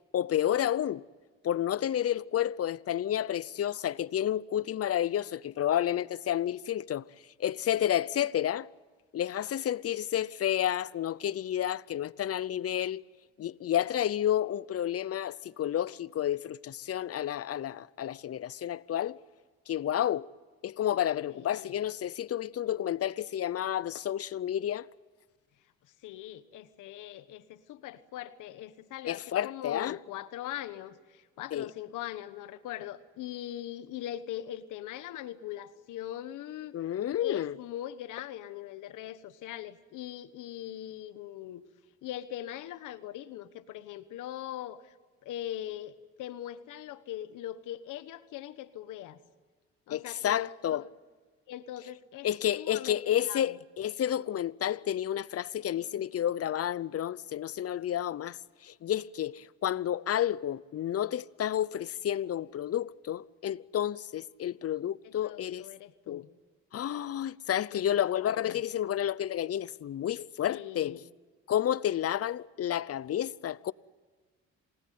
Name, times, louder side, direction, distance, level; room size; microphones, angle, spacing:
voice 1, 0.1-1.0 1.4-7.0 7.4-8.7 9.1-13.0 13.4-19.2 19.7-20.3 20.6-24.9 29.1-30.0 31.5-31.7 36.7-37.5 49.9-50.8 52.2-58.4 58.6-65.7 66.1-66.2 66.7-71.0 71.5-73.7, left 11 dB, 50° left, 0.7 m, -30 dB
voice 2, 21.3-21.7 26.0-36.7 37.2-41.6 42.0-44.9 45.2-49.2 49.9-50.9 51.5-52.3 52.6-53.6 65.0-66.3 67.7-68.6 70.5-71.0, left 12 dB, 90° left, 1.2 m, -41 dB
28.0 x 19.0 x 9.4 m
cardioid pair, 90°, 30 cm